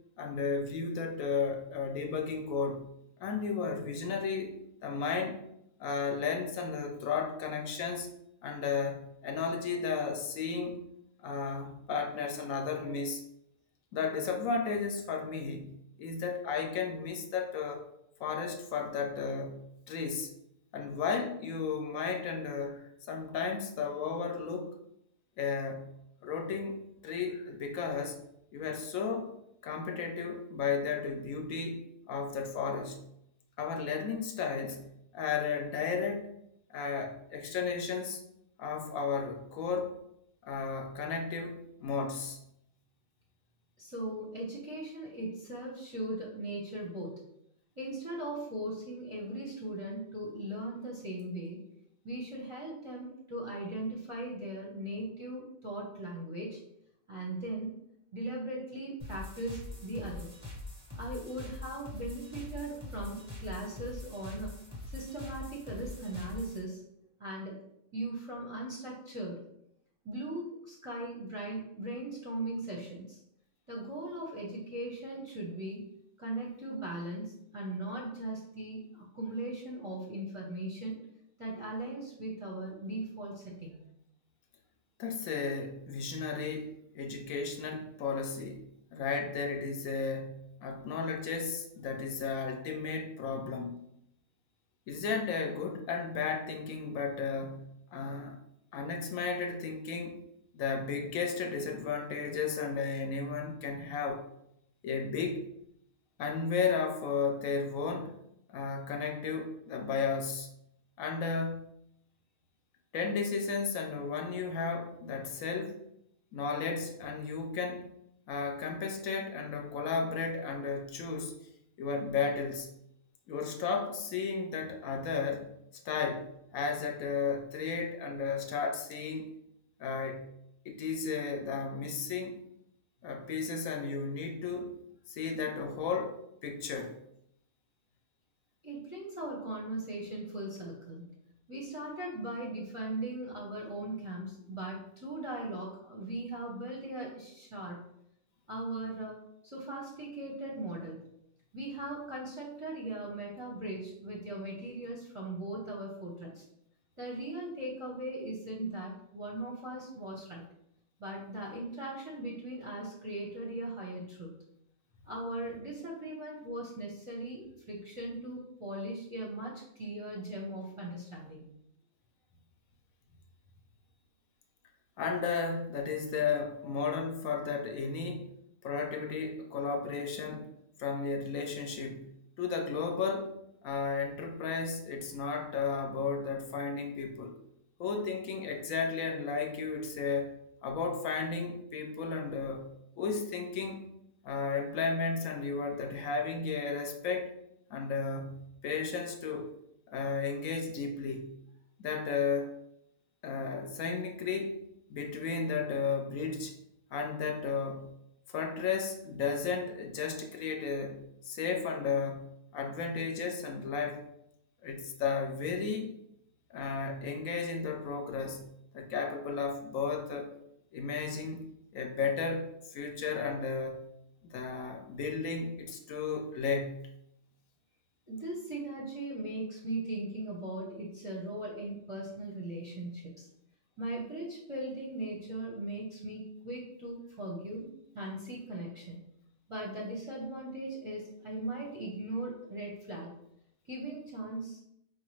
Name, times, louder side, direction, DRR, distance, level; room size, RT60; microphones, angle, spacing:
voice 1, 0.2-5.4 5.8-8.1 8.4-10.8 11.2-13.2 13.9-17.9 18.2-20.3 20.7-24.7 25.4-26.8 27.0-28.2 28.5-29.4 29.6-33.1 33.6-36.3 36.7-38.2 38.6-39.9 40.4-42.4 85.0-93.9 94.9-98.4 98.7-100.2 100.5-104.3 104.8-105.4 106.2-108.1 108.5-110.5 111.0-111.7 112.9-115.8 116.3-117.9 118.3-121.3 121.8-122.7 123.3-125.6 125.9-129.3 129.8-130.3 130.7-132.4 133.0-134.7 135.1-137.0 175.0-178.3 178.6-180.5 180.8-183.3 183.6-187.4 187.8-190.3 190.6-193.9 194.2-197.3 197.7-199.5 199.9-201.4 201.8-202.5 203.2-204.6 204.9-206.5 206.9-208.0 208.3-214.0 214.6-215.9 216.5-220.3 220.7-221.5 221.7-223.8 224.2-226.9, left 5 dB, 75° left, 4 dB, 1.0 m, -34 dB
voice 2, 43.8-47.2 47.8-51.6 52.0-56.6 57.1-57.8 58.1-60.3 60.9-64.5 64.9-66.8 67.2-67.6 67.9-69.4 70.0-73.2 73.7-75.9 76.2-81.0 81.4-83.8 138.6-141.1 141.5-147.8 148.5-149.1 149.4-151.0 151.5-156.4 157.0-160.5 161.0-164.3 165.1-171.5 228.1-233.3 233.8-239.0 239.5-243.1 243.7-244.6, right 1 dB, 30° right, -4 dB, 0.6 m, -39 dB
sound 1, 59.0-66.6, left 2 dB, 5° right, 0.9 m, -44 dB
4.7 x 2.4 x 3.1 m, 0.75 s
omnidirectional pair, 1.5 m